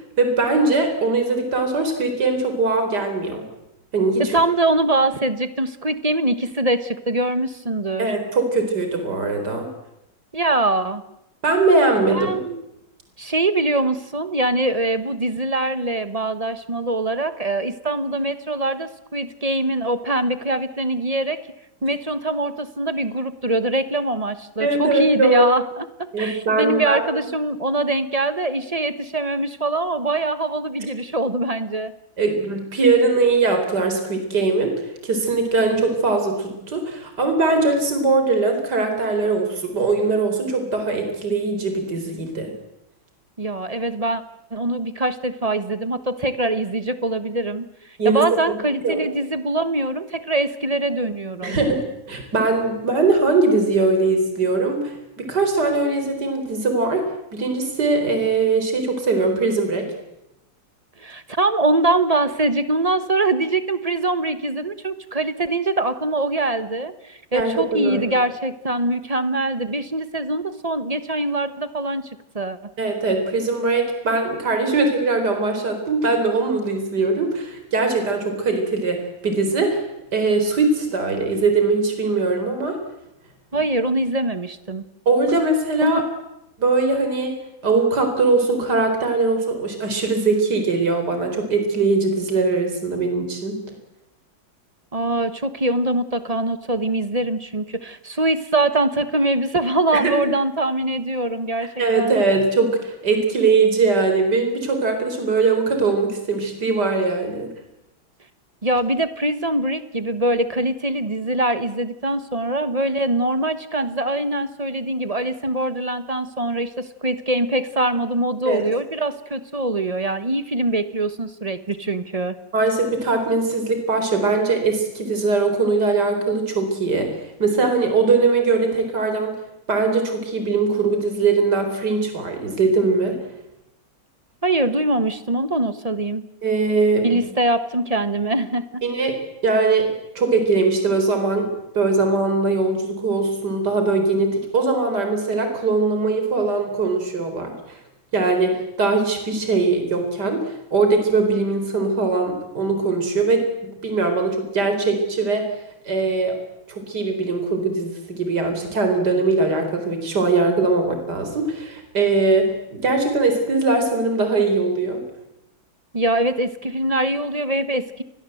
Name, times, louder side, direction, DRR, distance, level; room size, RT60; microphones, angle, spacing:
voice 1, 0.2-3.5 3.9-4.4 8.0-9.7 11.4-12.3 24.6-25.5 26.1-27.0 32.2-42.5 48.0-48.6 48.8-49.0 51.4-51.8 52.1-57.0 57.3-59.9 67.3-68.1 72.8-79.8 80.1-82.8 85.1-86.0 86.6-87.3 87.6-93.6 99.9-100.2 101.8-107.5 118.5-118.6 122.5-129.4 129.7-133.2 136.4-137.2 138.8-139.2 139.4-139.9 140.1-147.8 148.1-150.4 150.7-155.5 155.9-156.4 156.7-165.0, right 3 dB, 55° right, 6 dB, 4.7 m, -21 dB
voice 2, 4.3-8.1 10.3-11.0 12.1-12.6 13.2-21.4 21.8-25.8 26.2-31.9 43.4-44.2 44.5-47.7 48.0-51.6 61.0-72.0 72.3-72.6 83.5-84.8 85.8-86.0 94.9-101.7 102.0-102.2 108.6-122.4 134.4-136.2 137.0-138.8 165.9-168.0, right 2 dB, 20° right, 12 dB, 1.1 m, -23 dB
29.0 x 22.0 x 7.9 m, 0.85 s
omnidirectional pair, 2.2 m